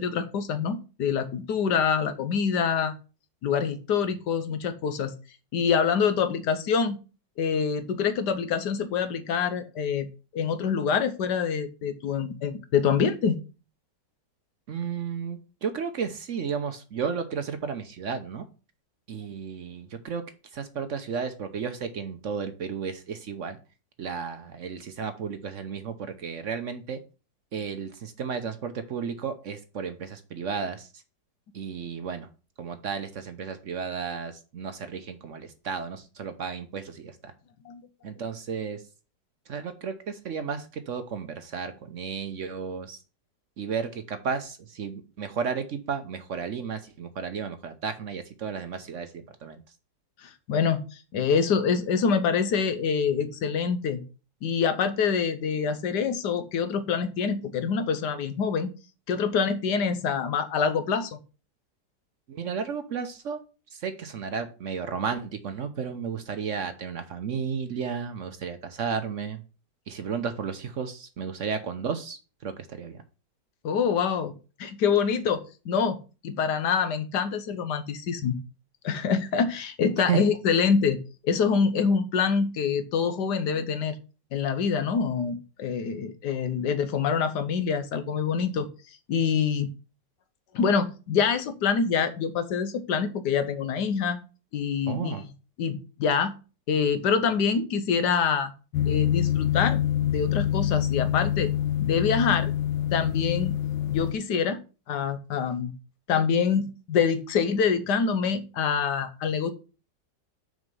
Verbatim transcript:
de otras cosas, ¿no? De la cultura, la comida, lugares históricos, muchas cosas. Y hablando de tu aplicación, eh, ¿tú crees que tu aplicación se puede aplicar eh, en otros lugares fuera de, de, tu, de tu ambiente? Mm, yo creo que sí, digamos, yo lo quiero hacer para mi ciudad, ¿no? Y yo creo que quizás para otras ciudades, porque yo sé que en todo el Perú es, es igual, la, el sistema público es el mismo, porque realmente el sistema de transporte público es por empresas privadas. Y bueno, como tal, estas empresas privadas no se rigen como el Estado, no solo pagan impuestos y ya está. Entonces, o sea, no creo que sería más que todo conversar con ellos y ver que capaz, si mejora Arequipa, mejora Lima, si mejora Lima, mejora Tacna y así todas las demás ciudades y departamentos. Bueno, eh, eso, es, eso me parece eh, excelente. Y aparte de, de hacer eso, ¿qué otros planes tienes? Porque eres una persona bien joven. ¿Qué otros planes tienes a, a largo plazo? Mira, a largo plazo, sé que sonará medio romántico, ¿no? Pero me gustaría tener una familia, me gustaría casarme. Y si preguntas por los hijos, me gustaría con dos, creo que estaría bien. Oh, wow, qué bonito. No, y para nada, me encanta ese romanticismo. Está, es excelente. Eso es un, es un plan que todo joven debe tener en la vida, ¿no? Eh, el, el de formar una familia es algo muy bonito. Y bueno, ya esos planes, ya yo pasé de esos planes porque ya tengo una hija y, oh. y, y ya, eh, pero también quisiera eh, disfrutar de otras cosas y aparte de viajar, también yo quisiera uh, um, también dedic seguir dedicándome a, al negocio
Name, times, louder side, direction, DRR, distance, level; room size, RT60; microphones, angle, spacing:
voice 1, 0.0-2.9 3.4-5.1 5.5-7.0 7.4-10.1 10.3-13.4 37.6-37.8 50.2-54.0 54.4-58.7 59.1-61.1 73.6-74.3 74.6-76.0 76.2-78.4 78.8-81.0 81.2-84.0 84.3-88.7 89.1-89.7 90.5-94.2 94.5-95.3 95.6-96.3 96.7-98.5 98.8-99.8 100.1-101.5 101.8-102.5 102.9-103.6 103.9-104.6 104.9-105.7 106.1-109.5, left 6 dB, 70° left, 10 dB, 1.4 m, -25 dB
voice 2, 14.7-18.4 19.1-20.2 20.5-23.6 24.0-27.0 27.5-30.9 31.5-32.3 32.6-37.1 38.0-38.8 39.5-43.0 43.6-49.6 62.3-63.4 63.8-69.4 69.9-72.5 72.8-73.0 80.1-80.2 94.9-95.2, right 6 dB, 55° right, 8 dB, 0.9 m, -33 dB
sound 1, 98.7-104.1, left 11 dB, 90° left, 1.3 m, -26 dB
6.3 x 5.0 x 5.3 m, 0.34 s
omnidirectional pair, 1.9 m